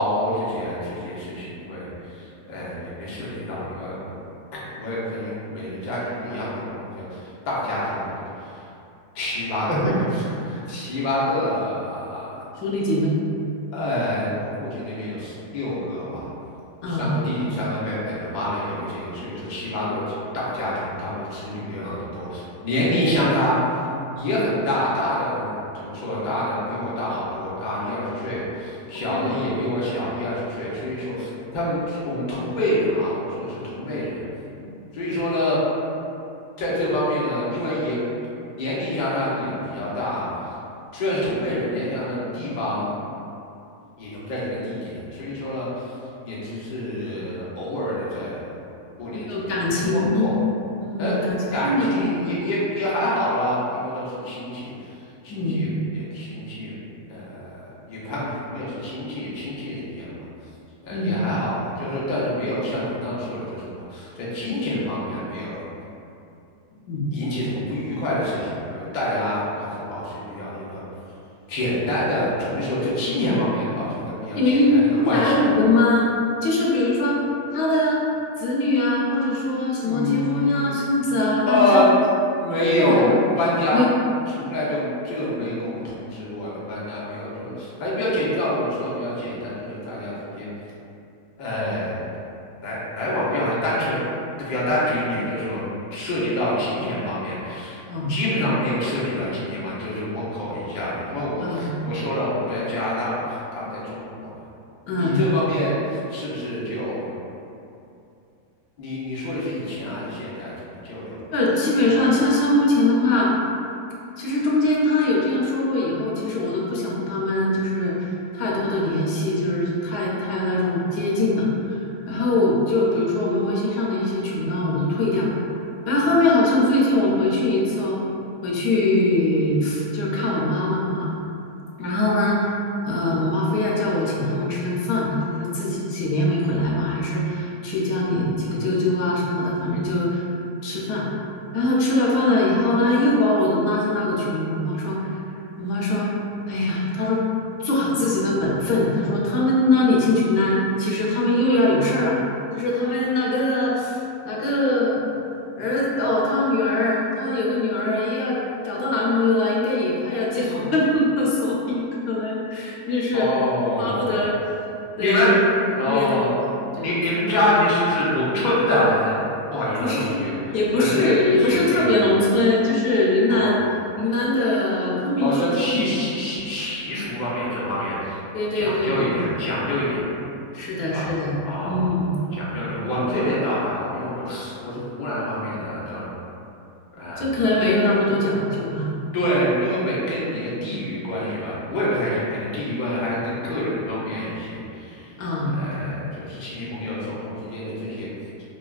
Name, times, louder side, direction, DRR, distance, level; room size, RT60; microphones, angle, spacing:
voice 1, 0.0-4.1 4.5-7.2 7.5-8.2 9.1-12.4 13.7-16.3 16.9-20.0 20.3-23.6 24.1-34.2 34.9-35.6 36.6-38.0 38.5-40.3 40.9-43.0 44.0-45.7 46.2-48.6 49.0-50.3 51.0-54.7 55.2-55.7 55.9-56.7 57.1-60.3 60.8-65.6 67.1-70.8 71.5-75.4 79.8-80.7 81.5-81.9 82.4-83.8 84.4-90.5 91.4-92.1 92.6-94.0 94.4-97.8 98.1-104.3 104.9-107.1 108.8-111.2 111.9-112.1 163.1-164.1 165.0-165.3 165.8-166.4 166.8-169.2 169.5-171.1 171.4-172.1 173.3-173.7 175.2-178.2 178.5-180.1 180.8-181.1 181.4-181.9 182.3-186.1 187.0-187.3 189.1-195.1 195.4-198.1, left 1 dB, 65° left, -7 dB, 0.4 m, -26 dB
voice 2, 12.6-13.2 16.8-17.1 28.9-29.4 49.1-50.3 50.8-51.4 51.6-52.4 55.3-55.7 60.9-61.1 66.9-67.0 74.3-76.1 76.4-77.2 77.5-78.0 78.4-82.0 82.8-83.2 83.7-83.9 97.9-98.2 101.4-101.8 104.9-105.3 111.3-113.3 114.2-118.1 118.3-125.3 125.9-128.0 128.4-131.1 131.8-132.5 132.8-140.2 140.6-141.1 141.5-145.1 145.6-146.1 146.5-147.2 147.6-152.2 152.5-154.0 154.2-155.0 155.6-158.4 158.6-163.3 163.8-164.4 165.0-165.4 165.7-166.4 166.7-166.9 169.8-170.2 170.5-173.6 174.0-176.0 178.3-179.2 180.5-182.2 187.2-188.9 195.2-195.6, left 2 dB, 90° left, -4 dB, 1.2 m, -22 dB
3.3 x 2.2 x 2.3 m, 2.6 s
omnidirectional pair, 1.7 m